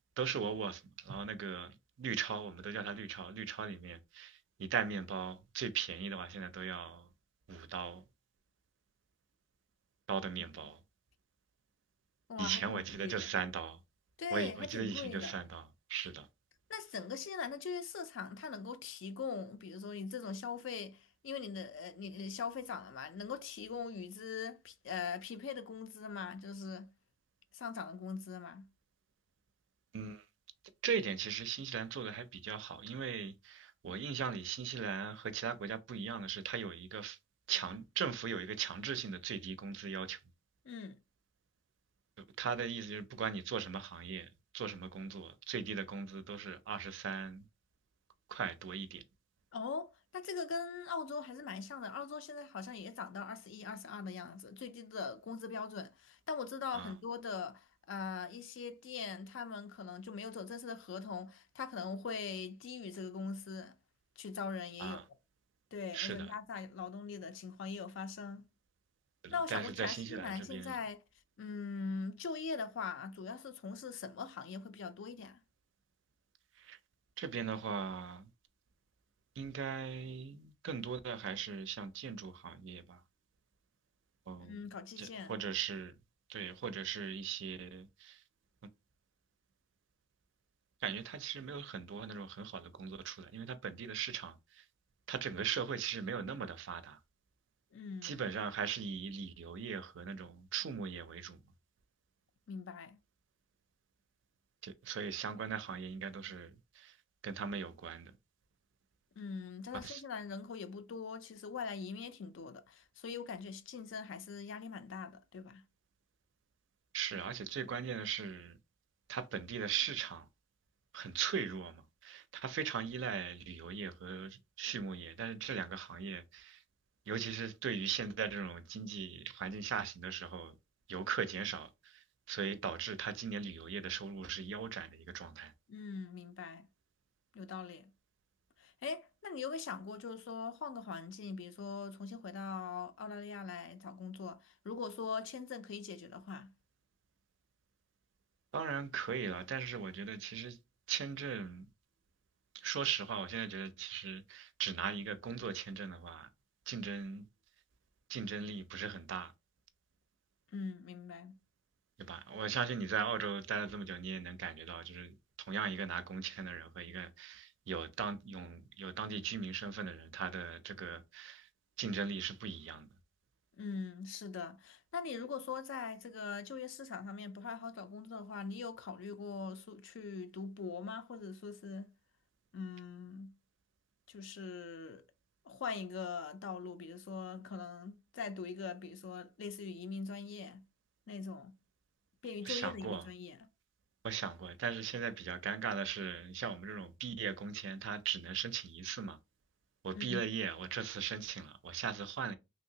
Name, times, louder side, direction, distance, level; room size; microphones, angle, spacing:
voice 1, 0.2-7.1 7.5-8.0 10.1-10.8 12.4-13.8 14.3-15.6 15.9-16.3 29.9-30.2 30.8-37.2 37.5-40.2 42.2-47.4 48.3-49.0 56.7-56.9 64.8-65.0 65.9-66.3 69.2-70.8 76.6-76.8 77.2-78.3 79.4-83.0 84.3-84.6 85.0-85.9 86.3-88.2 90.8-94.6 95.1-97.0 98.0-101.4 104.6-107.0 107.2-108.1 109.8-110.0 116.9-118.6 119.1-120.3 120.9-126.6 127.1-130.5 130.9-135.5 148.5-150.6 150.9-151.7 152.5-156.3 156.7-157.3 158.1-159.3 162.0-171.5 171.8-172.9 192.4-193.1 194.0-199.2 199.8-202.3, right 7 dB, 65° right, 0.4 m, -39 dB
voice 2, 12.3-13.3 14.2-15.3 16.7-26.9 27.5-28.7 40.7-41.0 49.5-63.8 64.2-65.0 65.7-68.5 69.3-71.0 71.4-75.4 84.4-85.4 97.7-98.2 102.5-103.0 109.2-115.6 135.7-136.7 137.3-137.9 138.6-146.5 160.5-161.4 173.6-181.9 182.5-183.4 184.1-185.0 185.5-190.7 191.1-191.6 192.2-193.4 199.9-200.2, left 5 dB, 70° left, 0.4 m, -42 dB
3.1 x 2.7 x 2.7 m
head